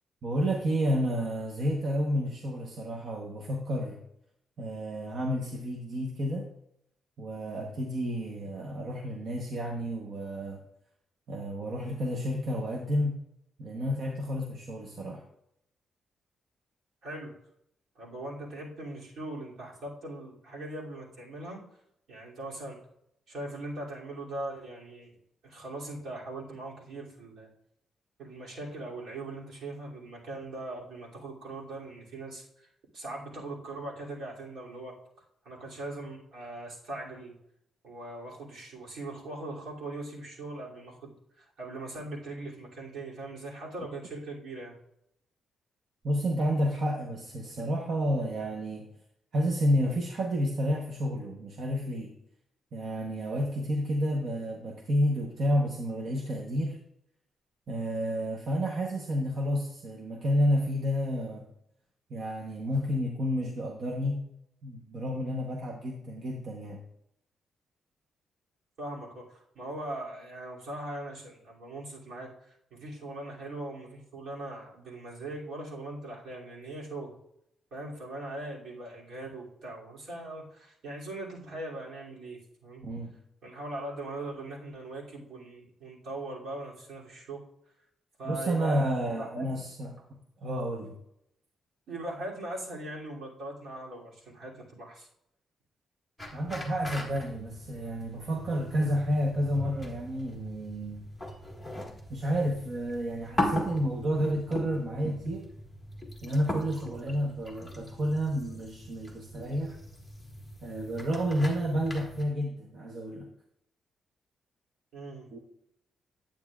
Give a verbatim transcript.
بقول لك ايه، انا زهقت قوي من الشغل الصراحه، وبفكر آه، اعمل سي في جديد كده، وابتدي اروح للناس يعني و- آه، واروح لكذا شركه واقدم، لان انا تعبت خالص من الشغل الصراحه. حلو. طب هو انت تعبت من الشغل؟ انت حسبت الحاجة دي قبل ما تعملها؟ يعني انت مثلا شايف اللي انت هتعمله ده، يعني خلاص انت حاولت معاهم كتير في ال- في المشاكل او العيوب اللي انت شايفها في المكان ده قبل ما تاخد القرار ده؟ لان في ناس ساعات بتاخد القرار بعد كده ترجع تندم، اللي هو انا كانش لازم استعجل و- واخد الش... واسيب الخ- واخد الخطوة دي واسيب الشغل قبل ما اخد قبل ما اثبت رجلي في مكان تاني. فاهم ازاي؟ حتى لو كانت شركة كبيرة يعني. بص، انت عندك حق، بس الصراحه يعني حاسس ان مفيش حد بيستريح في شغله، مش عارف ليه. يعني اوقات كتير كده ب- بجتهد وبتاع، بس ما بلاقيش تقدير. آه، فانا حاسس ان خلاص المكان اللي انا فيه ده يعني ممكن يكون مش بيقدرني، برغم ان انا بتعب جدا جدا يعني. فاهمك اه. ما هو يعني بصراحة يعني عشان أبقى منصف معاك، مفيش شغلانة حلوة ومفيش شغلانة بالمزاج ولا شغلانة الأحلام، لأن هي شغل. فاهم؟ فبان عليها بيبقى إجهاد وبتاع، بس أنا- يعني سنة الحياة بقى، نعمل إيه؟ فاهم؟ مم. بنحاول على قد ما نقدر إن إحنا نواكب ون... ونطور بقى نفسنا في الشغل، بص انا فيبقى يبقى انا حياتنا س... اه اقول لي. يبقى حياتنا أسهل يعني، ومرتباتنا أعلى، وعشان حياتنا تبقى أحسن. عندك حق صدقني، بس يعني بفكر كذا حاجة كذا مرة، يعني اني مش عارف، آه، يعني حسيت ان الموضوع ده بيتكرر معايا كتير، ان انا كل شغلانة ب- بدخلها مش مش بستريح. آه، بالرغم ان انا بنجح فيها جدا، عايز اقول لك. مم.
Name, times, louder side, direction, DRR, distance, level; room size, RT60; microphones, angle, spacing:
voice 1, 0.2-4.0 4.6-6.5 7.2-10.6 11.3-13.2 13.6-15.2 46.0-48.9 49.3-52.1 52.7-56.8 57.7-61.5 62.1-64.3 64.6-66.8 82.8-83.1 88.2-90.0 90.4-91.0 96.3-101.0 102.1-105.5 106.2-109.8 110.6-113.3 115.3-115.4, equal, 50° right, 1 dB, 1.0 m, -30 dB
voice 2, 17.0-17.4 18.0-21.6 22.1-22.8 23.3-25.1 25.4-27.5 28.2-32.7 32.9-34.9 35.4-37.4 37.8-44.7 68.8-77.1 77.7-82.8 83.4-87.4 88.2-89.4 91.9-95.1 114.9-115.3, right 2 dB, 70° right, -4 dB, 2.7 m, -40 dB
sound 1, 96.2-112.2, left 1 dB, ahead, 1.6 m, -39 dB
10.0 x 8.7 x 2.4 m, 0.76 s
cardioid pair, 150°, 0 cm